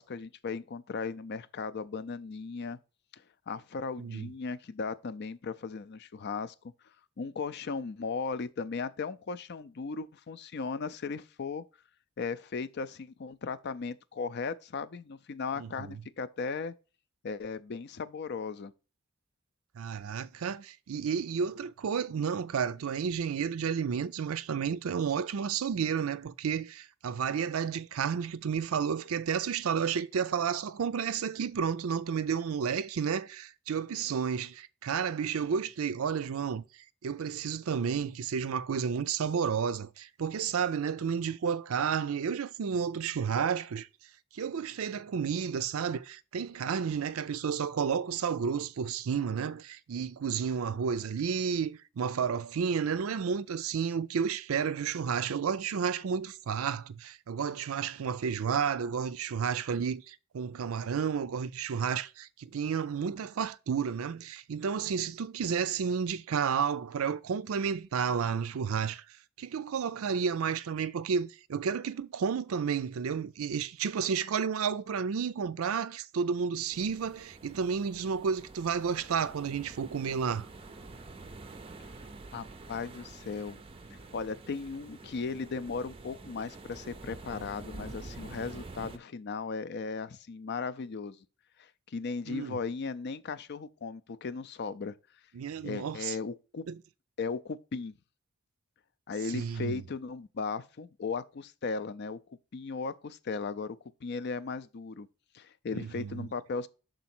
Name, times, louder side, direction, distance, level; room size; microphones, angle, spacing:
voice 1, 0.0-2.8 3.1-6.5 7.2-11.6 12.2-16.7 17.2-18.7 82.3-83.6 83.9-91.2 91.6-94.9 95.6-96.7 97.2-97.9 99.1-105.1 105.3-106.7, left 4 dB, 50° left, 0.4 m, -37 dB
voice 2, 4.0-4.3 15.6-16.0 19.8-36.6 37.0-43.9 44.3-69.0 69.4-80.5 92.3-92.6 95.3-96.2 96.7-96.8 99.3-99.8 105.7-106.3, right 6 dB, 75° right, 0.4 m, -31 dB
sound 1, 76.7-89.0, right 3 dB, 25° right, 0.5 m, -47 dB
6.1 x 3.9 x 4.3 m
head